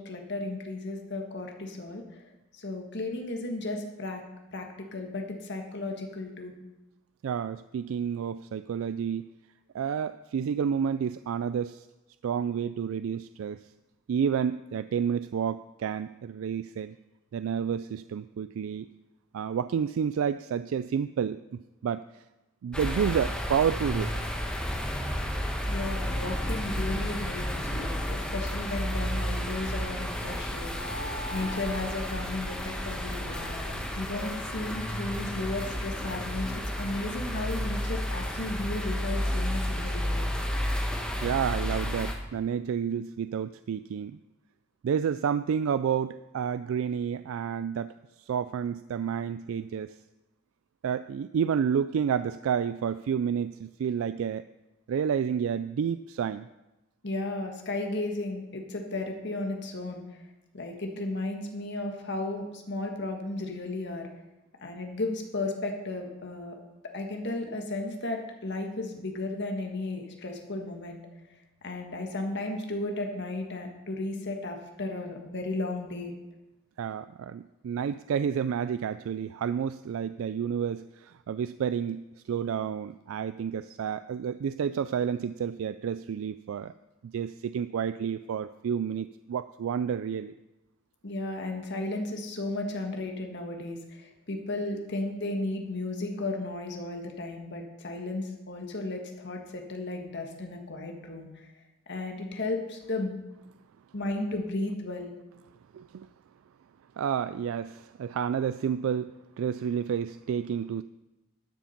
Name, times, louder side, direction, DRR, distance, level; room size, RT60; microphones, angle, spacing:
voice 1, 0.0-2.0 2.6-4.2 4.5-6.5 25.6-40.3 57.0-60.0 60.5-64.1 64.6-66.6 66.9-71.0 71.6-76.1 91.0-101.5 101.9-103.2 103.9-105.1, left 2 dB, 55° left, 3 dB, 1.7 m, -34 dB
voice 2, 7.2-9.3 9.7-11.9 12.2-13.7 14.1-16.9 17.3-18.9 19.3-22.2 22.6-24.2 41.2-44.2 44.8-47.9 48.3-50.0 50.8-54.4 54.9-56.5 76.8-86.7 87.0-90.3 105.7-106.1 107.0-110.8, right 7 dB, 70° right, 13 dB, 0.3 m, -30 dB
sound 1, 22.7-42.1, equal, 5° left, 1.3 m, -32 dB
12.5 x 7.2 x 5.8 m, 1.0 s
head